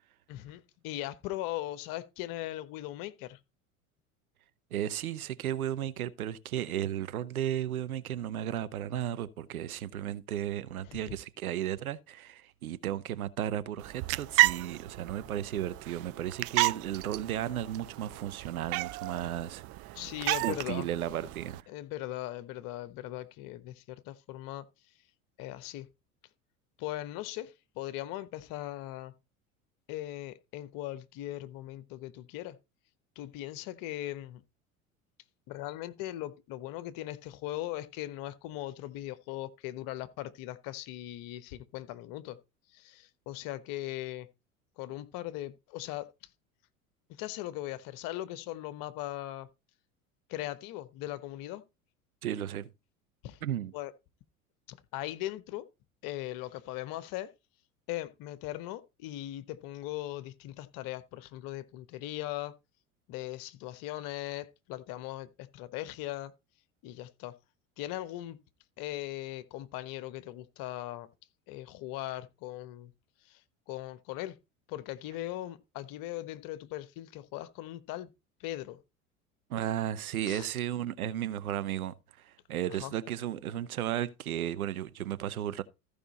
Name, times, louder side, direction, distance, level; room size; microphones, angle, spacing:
voice 1, 0.3-3.4 11.1-11.2 19.9-20.9 21.7-24.7 25.4-25.9 26.8-29.1 29.9-32.6 33.2-34.4 35.5-42.4 42.7-44.3 44.8-46.1 47.2-49.5 50.3-51.6 53.2-53.4 53.7-53.9 54.7-55.7 56.0-57.3 57.9-62.5 63.1-66.3 66.8-67.3 67.8-68.4 68.8-71.1 71.5-72.9 73.3-73.4 73.7-74.4 74.7-78.1 78.4-78.8 80.2-80.5 82.7-82.9, left 15 dB, 50° left, 1.1 m, -39 dB
voice 2, 4.7-20.0 20.4-21.7 52.2-52.7 53.4-53.7 79.5-85.6, right 11 dB, 80° right, 0.8 m, -34 dB
sound 1, 13.8-21.6, right 19 dB, 35° right, 0.4 m, -32 dB
14.0 x 5.2 x 4.1 m
hypercardioid pair, 75°, 42 cm